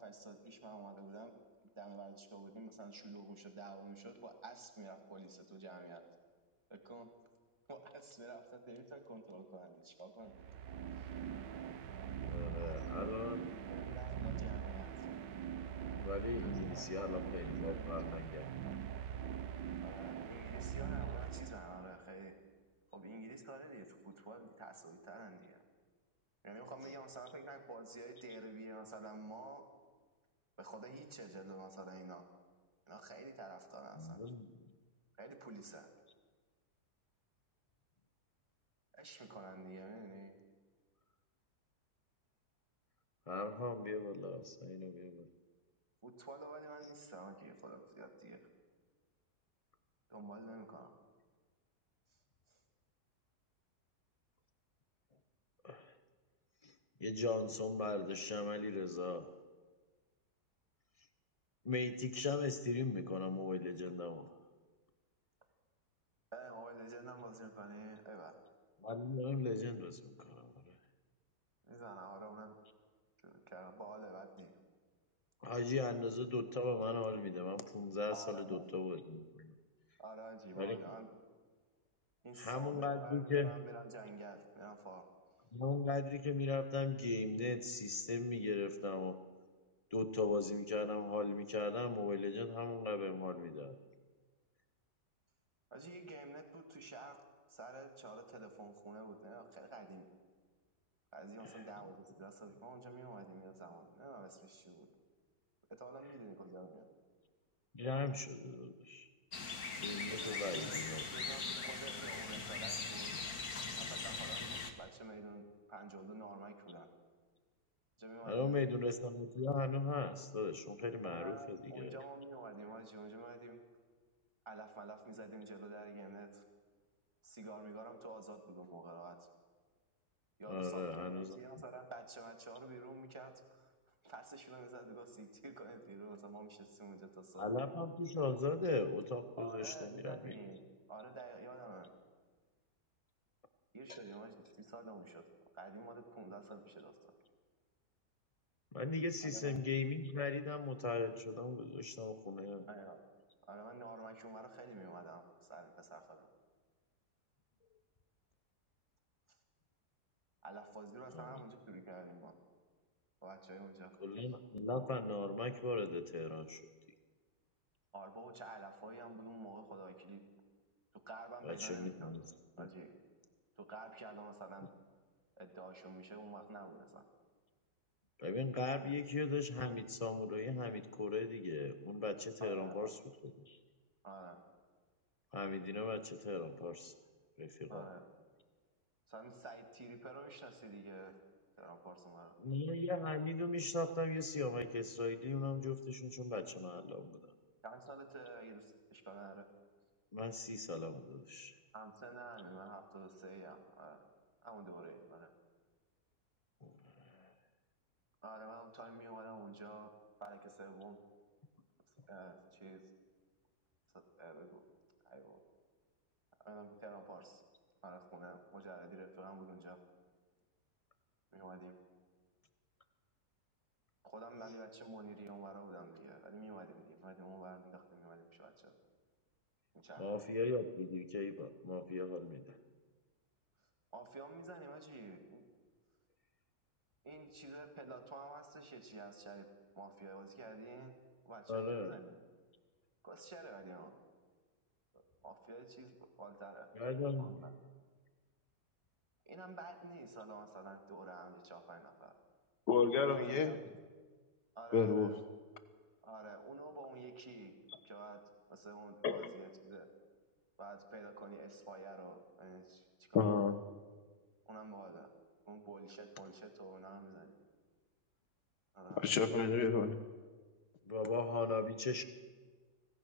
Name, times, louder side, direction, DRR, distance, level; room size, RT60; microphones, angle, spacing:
voice 1, 0.0-1.3 1.8-6.0 6.7-7.1 7.7-10.4 11.0-11.1 12.6-15.1 16.7-18.2 19.8-22.4 22.9-25.6 26.4-29.7 30.6-32.2 32.9-34.2 35.2-35.9 38.9-40.3 46.0-48.4 50.1-50.9 52.5-52.6 66.3-68.4 71.7-72.6 73.2-74.5 78.1-78.7 80.0-81.1 82.2-85.1 95.7-97.2 97.5-100.1 101.1-104.9 105.7-106.8 110.1-110.8 111.1-113.1 113.8-116.9 118.0-118.6 121.0-123.6 124.5-126.4 127.2-129.2 130.4-133.7 134.0-137.5 139.3-140.6 140.9-141.9 143.7-145.2 145.5-147.0 149.2-149.6 152.7-153.0 153.5-156.3 160.4-162.3 163.2-163.9 167.9-170.2 170.9-172.1 172.6-172.9 173.6-174.7 175.4-177.0 178.8-178.9 182.4-182.9 184.0-184.4 187.7-188.0 189.1-191.1 191.6-192.4 197.6-199.5 201.7-204.0 204.4-205.3 208.2-209.9 210.2-211.0 212.1-212.8 213.9-214.6 215.0-215.4 216.4-217.4 217.8-219.8 221.3-221.8 224.0-228.7 229.7-230.3 233.9-235.4 237.0-239.5 239.7-241.0 241.3-242.2 243.0-243.9 244.9-246.7 247.2-247.5 249.3-252.1 253.0-253.6 254.6-255.2 256.0-257.5 257.8-258.2 258.5-259.9 260.6-263.5 264.5-265.1 265.4-267.3 268.7-269.0, right 3 dB, 15° right, 5 dB, 1.9 m, -51 dB
sound 1, 10.2-22.0, right 9 dB, 90° right, 1.5 m, -43 dB
voice 2, 12.2-13.4 15.9-18.4 34.0-34.5 43.3-45.3 55.6-55.9 56.6-56.7 57.0-59.3 61.6-64.3 68.8-70.8 75.4-79.5 80.6-80.8 82.4-83.5 85.5-89.2 89.9-93.8 107.7-109.1 109.8-111.0 118.3-122.0 130.5-131.4 137.4-140.3 148.7-152.7 161.1-161.3 164.0-166.6 171.4-172.2 172.6-172.7 178.2-182.9 183.5-183.6 185.3-186.9 187.4-187.9 192.4-197.2 200.1-201.5 206.6-207.3 230.0-232.6 241.5-242.0 246.7-247.4 270.9-272.0, left 3 dB, 30° left, 10 dB, 0.7 m, -39 dB
sound 2, 109.3-114.7, left 4 dB, 55° left, 2.1 m, -41 dB
voice 3, 252.7-253.5 254.7-255.1 259.0-259.2 263.1-263.5 269.0-270.0, left 6 dB, 75° left, 9 dB, 1.9 m, -31 dB
25.5 x 17.0 x 6.3 m, 1.4 s
omnidirectional pair, 1.8 m